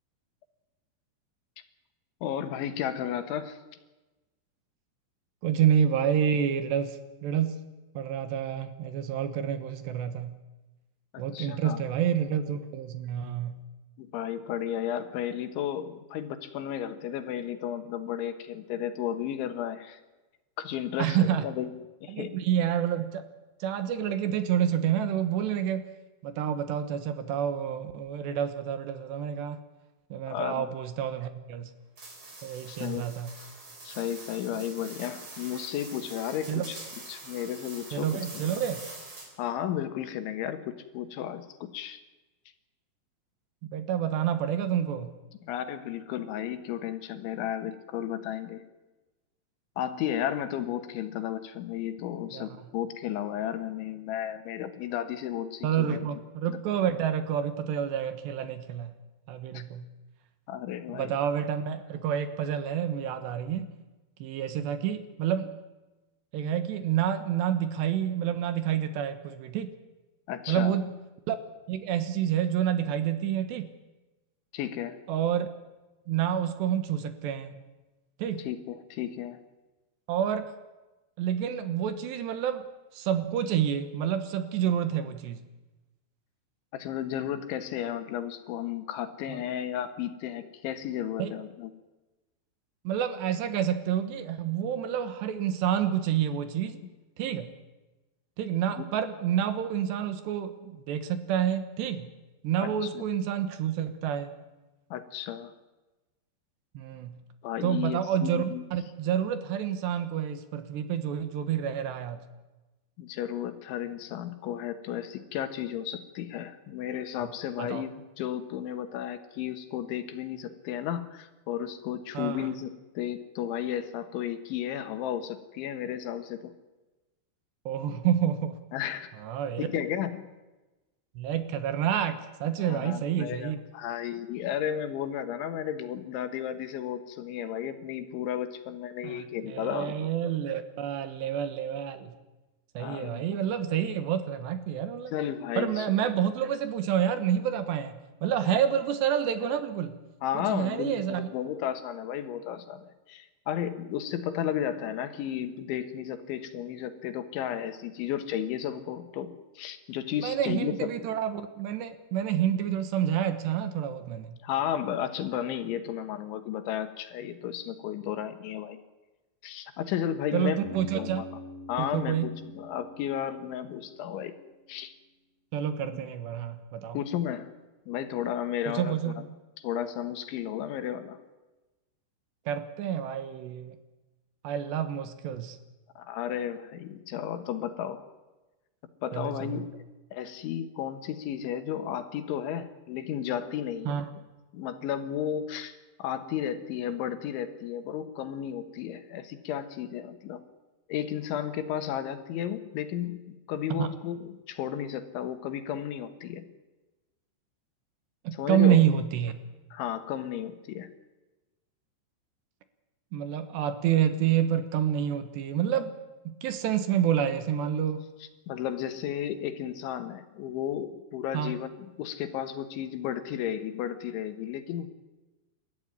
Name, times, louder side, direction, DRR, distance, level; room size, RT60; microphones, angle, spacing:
voice 1, 2.2-3.6 11.1-11.8 14.0-20.0 20.6-21.7 22.0-22.3 30.3-30.7 32.7-33.1 33.9-36.8 37.1-38.2 39.4-42.0 45.4-48.6 49.8-56.0 56.5-56.6 59.5-59.7 60.5-61.2 70.3-70.8 74.5-75.0 78.5-79.4 86.7-91.7 98.8-98.9 102.6-103.0 104.9-105.5 107.4-108.7 113.0-126.5 128.7-129.1 129.6-130.2 132.6-139.9 142.8-143.4 145.1-145.9 148.5-148.6 150.2-160.9 164.4-168.8 169.4-170.6 170.9-171.3 171.7-174.4 174.7-174.9 175.8-176.0 176.9-177.5 177.9-179.1 179.6-181.2 186.0-188.0 189.0-189.7 190.1-194.2 194.5-200.4 200.9-206.5 208.3-208.8 209.7-210.9 218.5-224.9, left 10 dB, 80° left, 9 dB, 3.8 m, -33 dB
voice 2, 5.4-7.6 7.9-10.4 11.2-13.6 21.0-21.4 22.1-23.2 23.6-25.9 26.2-29.6 30.1-31.7 32.4-33.3 34.5-34.6 36.5-36.7 37.9-38.8 43.7-45.1 52.3-52.5 55.6-58.9 59.3-59.9 60.9-63.7 64.2-65.5 66.3-69.7 70.5-70.9 71.3-71.4 71.7-73.7 75.1-75.5 76.1-77.5 78.2-78.4 80.1-80.5 81.2-82.6 82.9-85.4 89.3-89.4 91.2-91.3 92.8-96.8 97.2-97.5 98.4-102.1 102.4-104.3 106.7-107.2 107.6-112.2 117.6-117.8 122.1-122.5 127.7-128.6 129.2-129.7 131.2-133.6 139.0-142.1 142.7-145.1 145.6-150.0 150.3-151.3 160.2-164.3 170.3-171.2 171.8-172.3 175.5-177.0 178.7-179.3 182.5-183.8 184.4-185.6 189.1-189.6 193.9-194.1 203.7-203.9 208.2-209.3 213.1-215.9 216.3-218.1 221.3-221.6, right 9 dB, 75° right, 10 dB, 3.3 m, -28 dB
sound 1, 32.0-39.5, right 2 dB, 30° right, 4.3 m, -45 dB
Bass guitar, 170.6-174.7, left 2 dB, 40° left, 3.6 m, -46 dB
28.0 x 14.0 x 9.9 m, 1.1 s
omnidirectional pair, 5.4 m